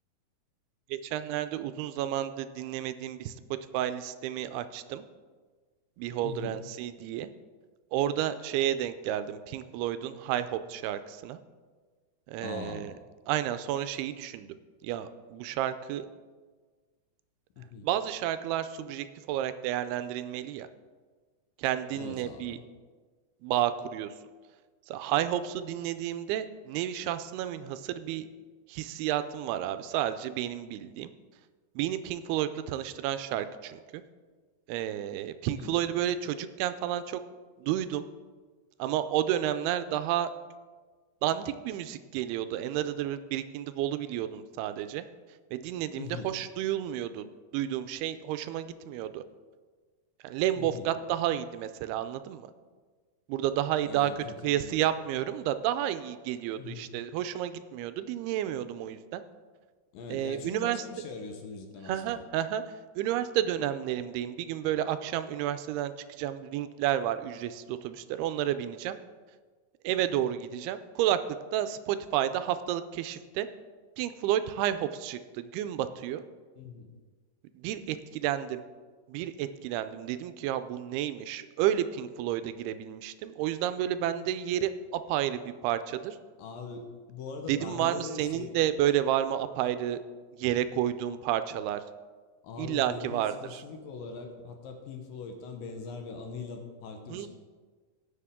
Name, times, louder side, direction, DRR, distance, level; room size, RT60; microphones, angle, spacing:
voice 1, 0.9-3.3 3.7-5.0 6.0-7.3 7.9-11.4 12.3-12.9 13.3-14.6 14.8-16.0 17.8-20.7 21.6-22.6 23.4-24.1 24.9-28.3 28.7-31.1 31.8-34.0 34.7-37.2 37.6-38.1 38.8-40.3 41.2-45.0 45.5-49.2 50.2-52.5 53.3-54.1 54.4-59.2 60.1-60.8 61.9-62.6 63.0-69.0 69.8-71.2 71.5-73.5 74.0-76.2 77.6-78.6 79.1-86.2 87.5-90.0 90.4-91.8 92.6-93.6 97.1-97.3, right 11 dB, 85° right, 12 dB, 2.6 m, -31 dB
voice 2, 6.2-6.6 12.4-13.0 17.6-17.9 21.9-22.6 35.5-35.8 45.9-46.4 50.6-50.9 53.8-54.8 56.6-56.9 59.9-62.3 76.6-77.0 86.4-88.5 92.4-97.3, left 4 dB, 70° left, 4 dB, 2.4 m, -41 dB
18.0 x 7.0 x 3.6 m, 1.4 s
omnidirectional pair, 4.5 m